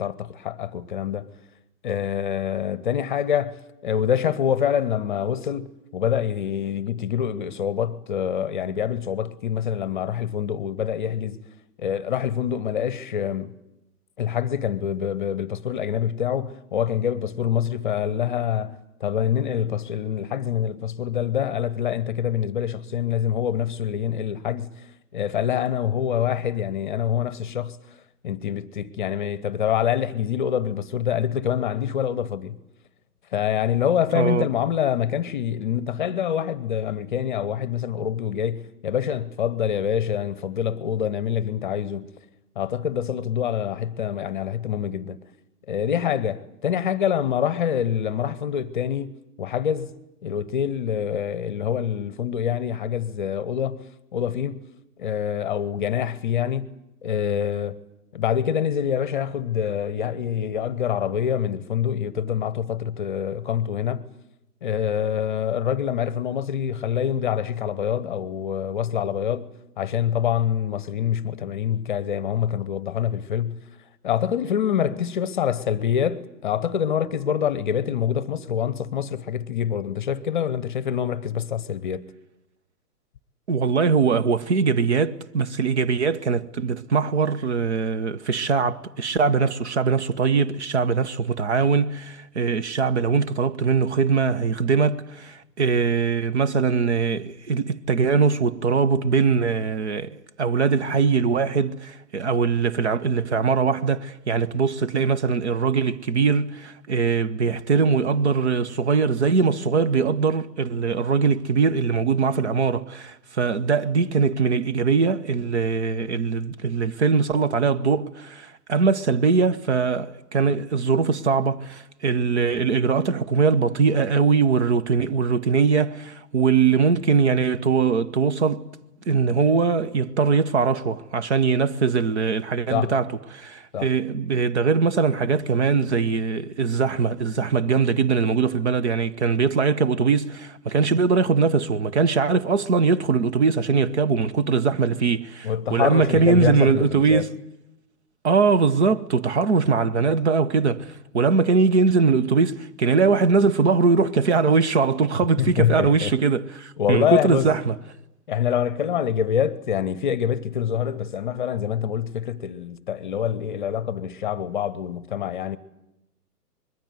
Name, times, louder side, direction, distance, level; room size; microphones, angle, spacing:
voice 1, 0.0-1.3 1.8-3.6 3.8-11.4 11.8-13.5 14.2-24.7 25.1-27.8 28.2-32.6 33.3-42.1 42.6-45.2 45.7-49.9 50.2-53.8 54.1-54.6 55.0-56.7 57.0-57.8 58.1-64.1 64.6-69.5 69.8-73.6 74.0-82.0 132.7-132.9 133.7-133.9 145.4-147.3 155.4-156.1 156.8-157.5 158.3-165.6, left 9 dB, 30° left, 0.9 m, -25 dB
voice 2, 34.1-34.5 83.5-128.7 129.1-147.3 148.2-157.7, right 5 dB, 45° right, 1.1 m, -21 dB
25.0 x 21.5 x 9.4 m
figure-of-eight pair, 125°, 48 cm